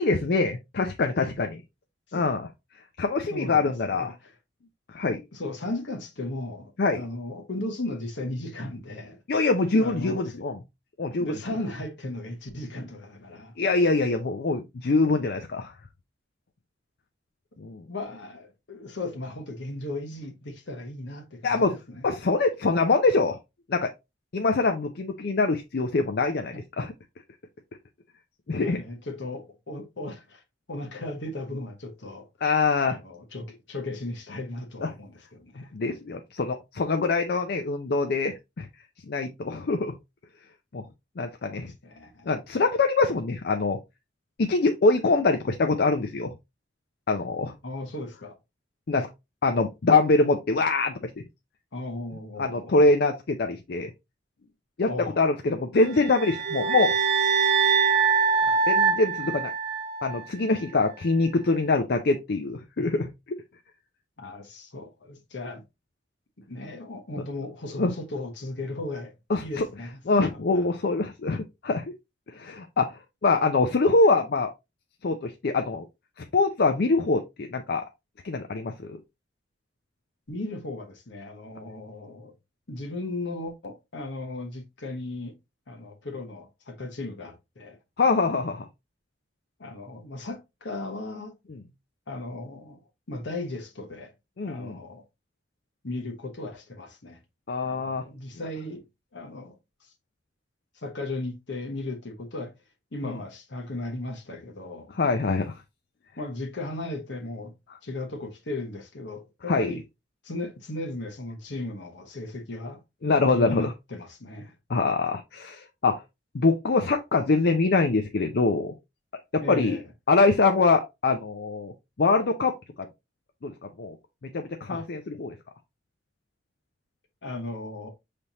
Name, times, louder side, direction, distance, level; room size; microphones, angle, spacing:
voice 1, 0.0-1.6 2.1-2.5 3.0-4.1 4.9-5.2 6.8-7.0 9.3-10.6 11.0-11.3 13.6-15.7 17.6-17.8 21.4-21.7 22.0-23.4 23.7-23.9 24.3-26.9 28.5-28.8 32.4-33.0 35.6-38.7 39.1-39.9 40.7-40.8 41.2-41.7 42.3-43.8 44.4-46.3 47.1-47.5 48.9-49.1 49.4-51.2 52.4-53.9 54.8-56.9 58.7-59.5 60.0-63.4 67.8-67.9 69.3-69.6 70.1-71.8 72.3-74.5 75.0-75.9 76.2-77.8 78.2-79.0 88.0-88.6 91.5-91.6 94.4-94.8 97.5-98.0 103.0-103.2 104.9-105.5 109.5-109.7 113.0-113.7 114.7-116.0 116.3-118.7 119.3-119.8 120.1-121.7 122.0-122.5 123.4-124.0 124.3-125.4, left 3 dB, 55° left, 0.5 m, -24 dB
voice 2, 3.3-4.3 5.3-9.2 9.8-10.4 11.2-13.5 17.9-22.1 26.8-26.9 28.5-30.4 30.7-32.3 32.9-35.7 41.5-42.3 47.6-48.4 51.7-52.8 54.8-55.2 58.4-58.7 64.2-65.6 66.5-70.0 70.3-70.7 80.3-82.3 82.7-85.3 85.7-87.8 89.6-91.3 92.1-92.8 93.1-94.1 94.5-95.0 95.8-97.2 97.6-98.8 99.1-99.6 100.8-102.5 102.9-104.9 106.2-107.5 107.8-109.8 110.2-112.8 113.3-114.5 119.4-119.8 124.7-124.9 127.2-127.9, left 2 dB, 70° left, 1.2 m, -36 dB
sound 1, 55.9-60.2, right 5 dB, 60° right, 1.3 m, -23 dB
5.5 x 3.3 x 2.8 m
head